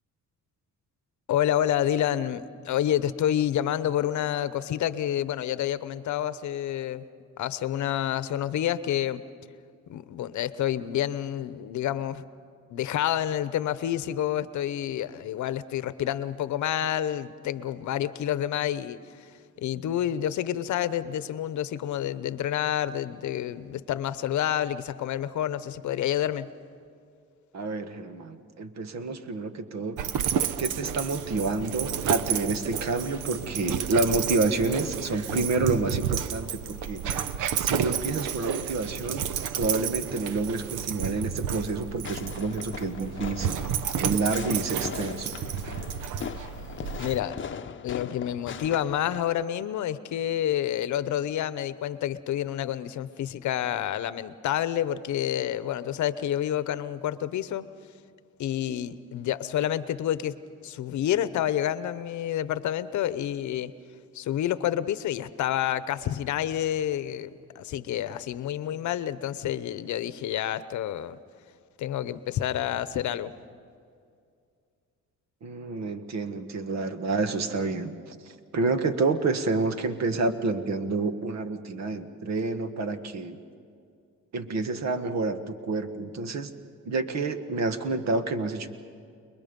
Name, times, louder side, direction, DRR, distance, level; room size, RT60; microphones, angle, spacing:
voice 1, 1.3-7.0 7.4-9.2 9.9-12.2 12.7-19.3 19.6-26.5 47.0-57.7 58.4-60.4 60.6-63.7 64.1-67.3 67.5-71.2 71.8-73.3, left 11 dB, 70° left, 14 dB, 0.8 m, -28 dB
voice 2, 27.5-30.0 30.6-37.0 37.6-39.3 39.6-43.6 44.0-45.3 75.4-78.1 78.5-83.4 84.3-86.5 86.8-88.7, right 3 dB, 60° right, 9 dB, 1.5 m, -29 dB
Dog, 30.0-47.2, right 8 dB, 85° right, 0.8 m, -31 dB
Fireworks, 42.0-49.4, left 7 dB, 40° left, 0.8 m, -40 dB
29.5 x 21.0 x 5.3 m, 2.3 s
cardioid pair, 90°, 30 cm